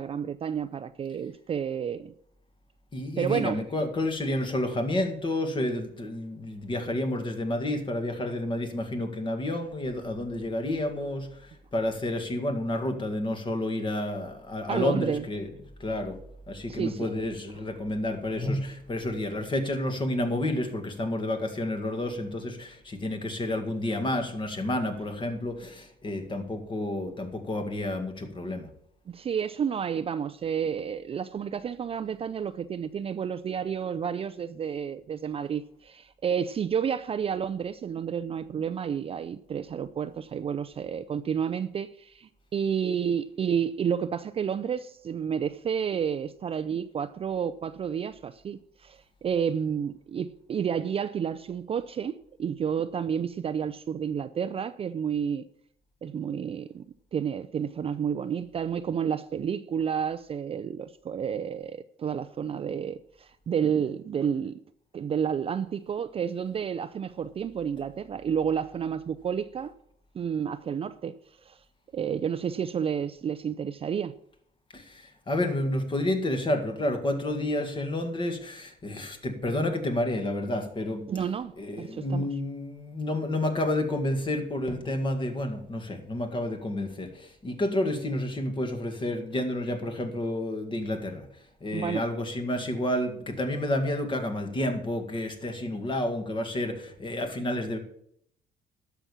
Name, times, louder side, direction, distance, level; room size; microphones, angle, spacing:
voice 1, 0.0-2.1 3.2-3.6 14.7-15.2 16.7-17.1 29.1-55.4 56.0-56.8 57.1-64.6 64.9-69.7 70.1-71.2 71.5-71.6 71.9-74.1 81.1-81.5 81.8-82.3 91.7-92.1, right 7 dB, 35° right, 0.5 m, -30 dB
voice 2, 2.9-15.5 15.8-16.2 16.5-28.7 74.7-81.1 81.6-91.3 91.6-97.8, left 1 dB, 30° left, 2.1 m, -30 dB
11.0 x 7.0 x 7.2 m
cardioid pair, 110°, 17 cm